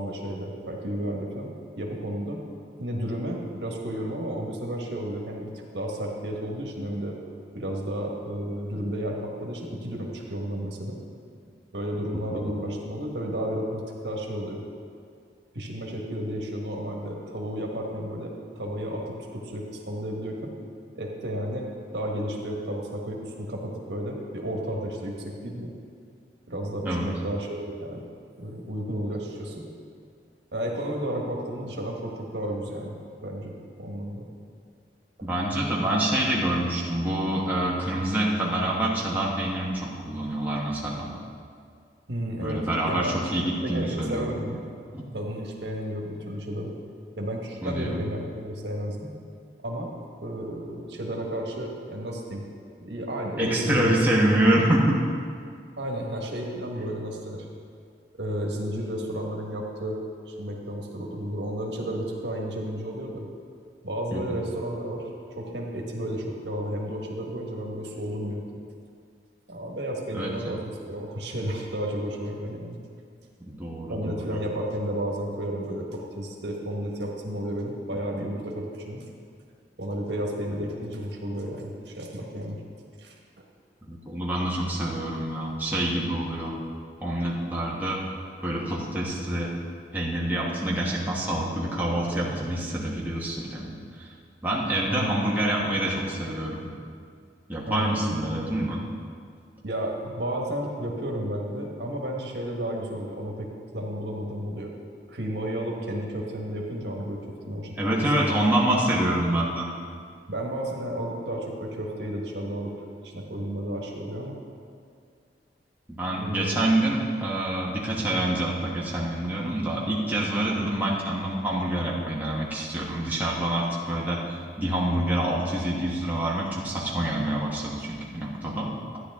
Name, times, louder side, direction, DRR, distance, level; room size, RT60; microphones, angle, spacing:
voice 1, 0.0-1.5 1.8-2.4 2.8-7.2 7.5-11.0 11.7-14.6 15.5-20.5 20.9-21.7 21.9-25.7 26.5-28.0 28.4-29.7 30.5-32.9 33.2-33.5 33.8-34.2 42.1-43.2 43.6-44.7 45.1-46.8 47.2-49.1 49.6-49.9 50.2-52.4 52.8-54.0 55.8-57.5 58.1-60.0 60.3-63.3 63.8-65.0 65.3-68.4 69.5-72.8 73.9-79.0 79.8-82.6 83.0-83.4 94.9-95.1 97.7-98.3 99.6-103.5 103.7-104.7 105.1-107.2 107.4-108.4 110.3-112.7 113.0-114.4 116.2-116.6, equal, 75° right, 0 dB, 1.5 m, -32 dB
voice 2, 35.2-41.1 42.4-44.3 44.9-45.0 47.6-48.0 53.4-55.0 64.1-64.4 70.1-70.3 73.5-74.4 83.9-86.5 87.0-88.0 88.4-89.5 89.9-94.1 94.4-96.7 97.5-98.8 107.8-109.7 115.9-128.7, right 1 dB, 10° right, -5 dB, 1.3 m, -26 dB
13.0 x 9.8 x 3.6 m, 2.2 s
head